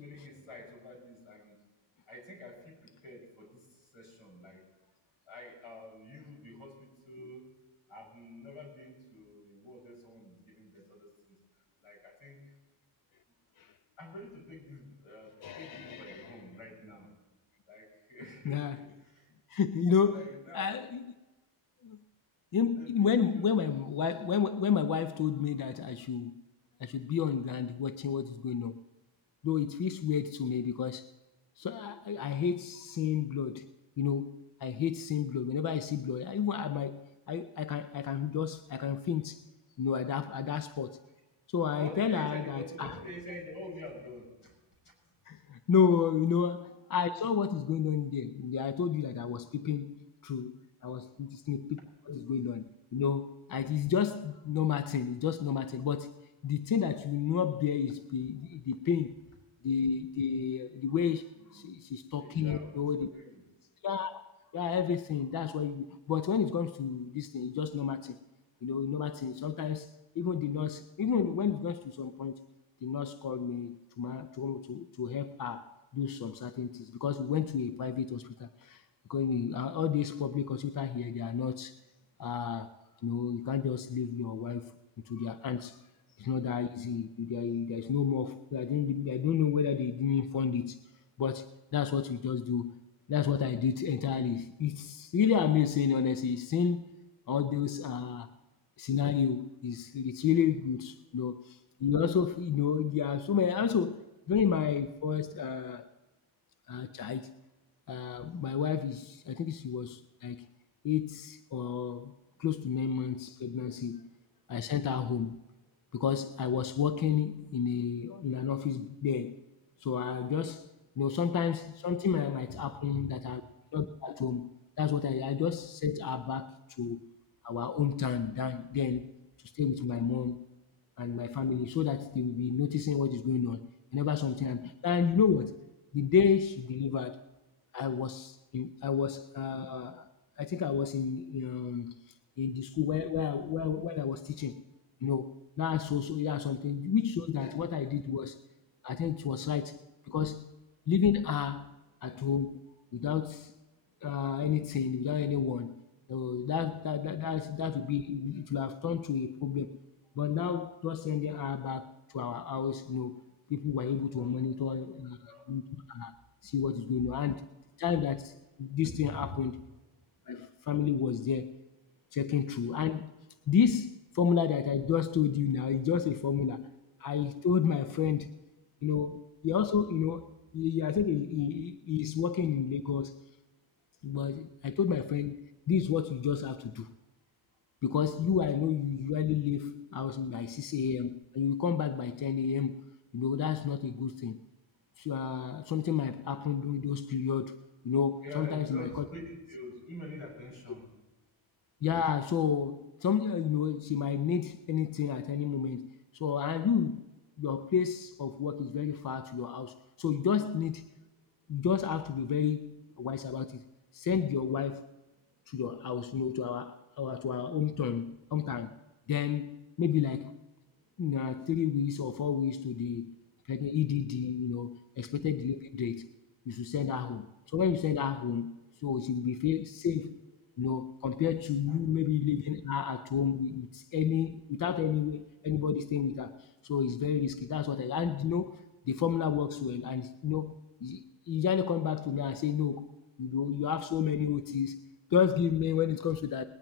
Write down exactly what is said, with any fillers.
many insights over this, and I think I feel prepared for this session. Like I, uh, you, the hospital. I've never been to a ward where someone is giving birth, all those things. Like I think I'm ready to take this, uh, take this by home right now. Yeah. Like, you know, like now, I, him- when when my wife when when my wife told me that I should I should be on ground watching what is going on, though it feels weird to me because so I, I I hate seeing blood. You know, I hate seeing blood. Whenever I see blood, I even I might I, I can I can just I can faint. You know, at that at that spot. So I what tell did they her say? that What did ah they say? What would you have done? no, you know, I saw what is going on there. Yeah, I told you that I was peeping through. I was sneak peeping what is going on. You know, and it's just normal thing. It's just normal thing. But the thing that you will not bear is the, the, the pain, the the the way she, she's talking. You know, the, Yeah. yeah, yeah, everything. That's why. You, but when it comes to this thing, it's just normal thing. You know, normal thing. Sometimes even the nurse, even when it comes to some point, the nurse called me to ma to to to help her do some certain things because we went to a private hospital because we, uh, all these public hospital here they are not uh you know you can't just leave your wife into their hands. It's not that easy. There, there is no more. I think I don't know whether they didn't fund it, but that's what we just do. That's what I did entirely. It's really amazing, honestly. Seeing all those uh scenario is it's really good. You know, you also feel- you know there are so many. Also during my first uh, uh child, uh my wife is I think she was like eight or close to nine months pregnancy. I sent her home because I was working in a in an office there. So I just you know sometimes something might, might happen that I not be at home. That's what I I just sent her back to our hometown then then to stay with my mom and my family so that they will be noticing what is going on whenever something happen. And you know what? The day she delivered, I was in I was uh I think I was in um in the school where where where, where I was teaching. You know, that's also that's something which shows that what I did was I think it was right because leaving her at home without uh, anything, without anyone, so that that that that's, that would be it will have turned to a problem. But now just sending her back to our house, you know, people were able to monitor, uh, monitor her, see what is going on. And the time that this thing happened, my family was there checking through. And this formula that I just told you now is just a formula. I told my friend, you know, he also, you know, he, I think he, he, he is working in Lagos, but I told my friend, this is what you just have to do. Because you I know you usually leave house by six a m and you come back by ten a m. You know that's not a good thing. So um something might happen during those period, you know, Yeah, sometimes it might because cause pay details, women need attention. yeah, so some you know she might need anything at any moment. So and you your place of work is very far to your house. So you just need you just have to be very wise about it. Send your wife to your house, you know, to our our to our hometown hometown. Then maybe like na three weeks or four weeks to the pregnant E D D, you know, expected delivery date, you should send her home. So when you send her home, so she will be feel safe, you know, compared to you maybe leaving her at home with any without any anybody staying with her. So it's very risky. That's what I and you know the formula works well and you know he he usually come back to me and say no, you know, you have so many O Ts. Just give me when it comes to that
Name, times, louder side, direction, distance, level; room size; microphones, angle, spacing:
voice 1, 0.0-1.6 2.1-4.6 5.3-7.5 7.9-11.4 11.8-12.4 14.0-17.1 17.7-19.3 19.6-20.8 22.8-23.8 24.1-24.3 41.7-44.5 44.8-44.9 50.8-51.2 61.3-61.8 62.1-63.4 122.9-123.0 144.4-144.5 153.0-153.1 153.9-154.0 164.1-165.5 166.4-167.3 168.8-169.3 178.8-178.9 184.3-184.4 198.2-200.9 220.8-220.9 226.7-226.8 231.7-231.8, left 1 dB, 75° left, 6.3 m, -47 dB
voice 2, 15.4-16.1 18.4-18.8 19.5-20.2 20.5-21.0 21.8-22.0 22.5-26.4 26.8-28.8 29.4-31.1 31.6-33.7 34.0-39.5 39.8-41.0 41.5-42.9 45.3-51.8 52.1-52.6 52.9-56.1 56.4-59.1 59.6-63.1 63.8-64.2 64.5-68.2 68.6-72.3 72.8-78.8 79.1-81.7 82.2-82.7 83.0-84.7 85.0-85.8 86.2-90.8 91.2-92.7 93.1-96.9 97.3-98.3 98.8-105.9 106.7-107.3 107.9-110.4 110.8-112.1 112.4-114.0 114.5-115.4 115.9-119.4 119.8-120.7 121.0-123.4 123.7-124.5 124.8-127.0 127.4-129.0 129.5-130.4 131.0-135.6 135.9-137.2 137.7-140.1 140.4-144.6 145.0-148.4 148.8-150.5 150.9-151.7 152.0-152.6 152.9-153.5 154.0-155.8 156.1-159.8 160.2-161.9 162.1-163.2 163.5-166.1 166.4-167.4 167.8-168.3 168.6-169.5 170.3-171.5 172.1-173.1 173.5-176.7 177.0-178.3 178.8-183.1 184.0-186.9 187.8-192.8 193.1-194.4 195.0-197.6 197.8-199.1 201.8-205.9 206.1-207.1 207.4-210.9 211.5-213.6 213.9-214.9 215.5-218.8 219.1-220.4 221.0-223.1 223.5-226.1 226.5-230.2 230.6-242.9 243.2-244.8 245.1-246.4, left 7 dB, 45° left, 0.6 m, -31 dB
20.0 x 20.0 x 3.0 m
wide cardioid pair, 145°, 49 cm